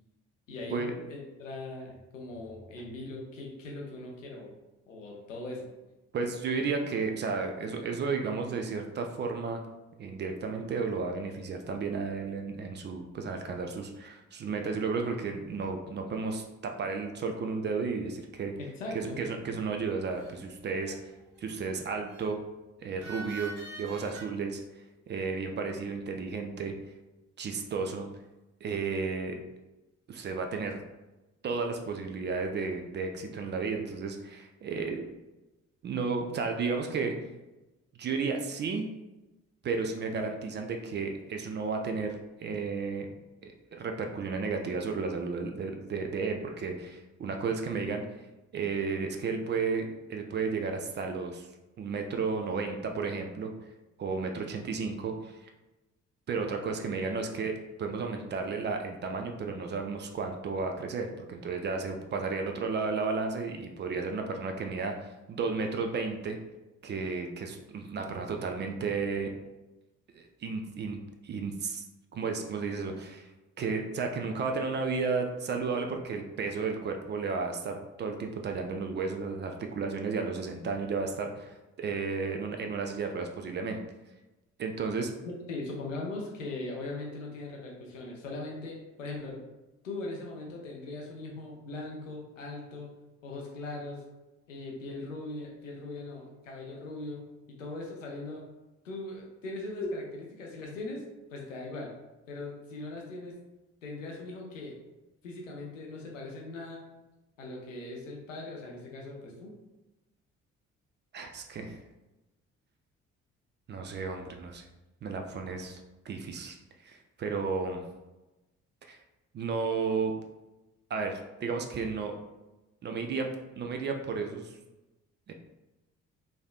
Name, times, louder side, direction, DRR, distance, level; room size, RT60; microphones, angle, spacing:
voice 1, 0.5-4.5 4.9-5.7 18.6-19.5 85.2-89.4 89.8-92.9 93.2-94.0 94.5-97.2 97.5-98.5 98.8-101.0 101.3-101.9 102.3-103.3 103.8-104.8 105.2-106.9 107.4-109.5, left 2 dB, 85° left, -1 dB, 0.6 m, -40 dB
voice 2, 6.1-9.6 10.0-18.5 18.9-21.0 21.4-22.4 22.8-24.6 25.1-26.7 27.4-28.1 28.6-29.4 30.1-30.8 31.4-35.0 35.8-37.1 38.0-38.9 39.6-43.1 43.4-48.2 48.5-51.5 51.8-53.5 54.0-55.5 56.3-66.4 66.8-69.3 70.1-71.0 71.2-71.8 72.1-73.3 73.6-83.8 84.6-85.1 111.1-111.8 113.7-114.6 115.0-115.8 116.1-116.6 116.8-117.8 118.8-119.0 119.3-120.1 120.9-122.2 122.8-123.3 123.6-124.6 125.3-125.4, right 4 dB, 30° right, 4 dB, 0.4 m, -33 dB
sound 1, 20.2-21.2 22.1-22.3 23.0-24.2, right 3 dB, 85° right, 0.5 m, -44 dB
3.2 x 2.6 x 2.4 m, 1.0 s
figure-of-eight pair, 40°, 38 cm